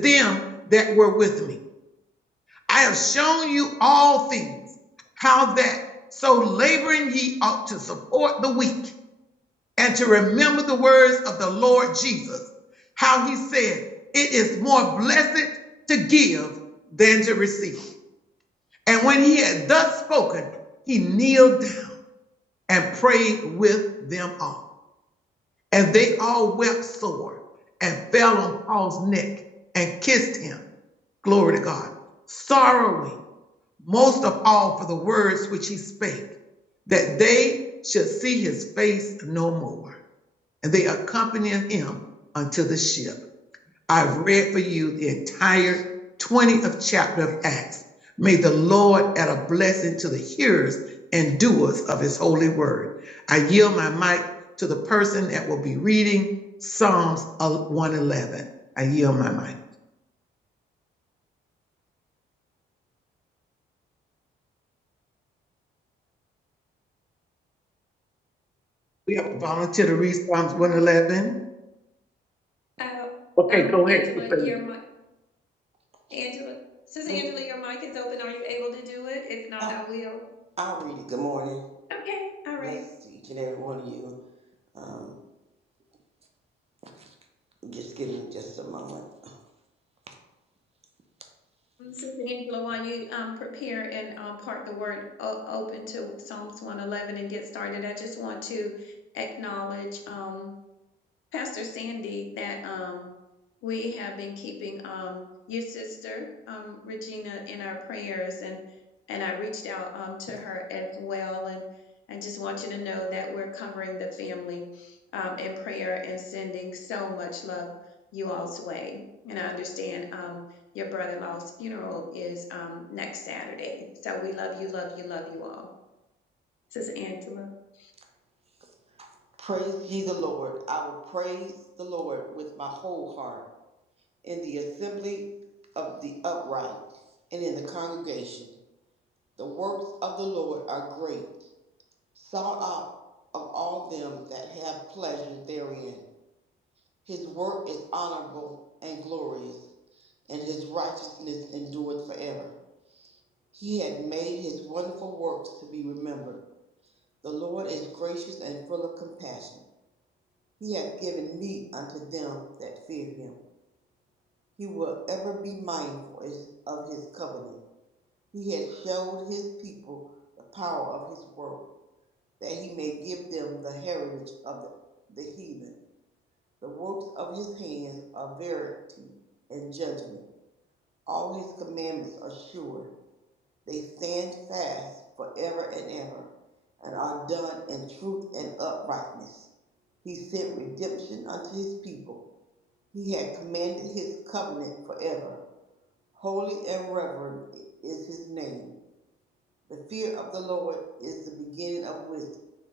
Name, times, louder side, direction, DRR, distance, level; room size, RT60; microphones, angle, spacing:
voice 1, 0.0-1.6 2.7-4.6 5.2-5.8 6.2-8.7 9.8-12.4 13.0-13.8 14.1-15.5 15.9-16.5 16.9-17.9 18.9-20.5 20.9-21.9 22.7-24.6 25.7-27.3 27.8-29.3 29.7-30.6 31.2-31.9 32.3-33.1 33.9-36.2 36.9-37.6 37.8-40.0 40.6-42.0 42.3-43.1 43.9-45.8 46.2-47.6 48.2-50.8 51.1-54.2 54.6-56.3 56.6-58.5 58.8-59.5 69.1-71.3 73.5-74.0 74.3-74.5, left 1 dB, ahead, 4 dB, 0.4 m, -20 dB
voice 2, 72.8-73.1 73.5-74.8 76.1-76.6 76.9-80.2 81.9-82.9 91.8-100.5 101.3-103.1 103.6-108.6 109.1-111.6 112.1-117.7 118.1-120.4 120.7-125.7 126.7-127.5 127.7-127.9, left 4 dB, 85° left, 4 dB, 0.7 m, -34 dB
voice 3, 80.6-81.6 82.6-84.2 84.7-85.1 86.9-87.1 87.6-89.4 92.0-92.1 128.6-128.7 129.0-129.1 129.4-133.4 134.2-135.3 135.8-137.0 137.3-138.5 139.4-141.5 142.2-142.9 143.3-146.0 147.1-148.6 148.8-149.7 150.0-152.5 152.9-153.2 153.5-156.4 157.2-159.6 160.6-163.4 164.6-167.6 168.3-170.0 170.4-171.6 172.4-174.7 175.1-175.7 176.6-179.1 179.5-180.2 181.1-182.9 183.7-186.3 186.8-189.5 190.0-192.2 192.9-195.4 196.2-198.7 199.7-202.4, right 2 dB, 30° right, 3 dB, 0.7 m, -34 dB
4.1 x 3.2 x 3.1 m, 0.98 s
cardioid pair, 90°, 20 cm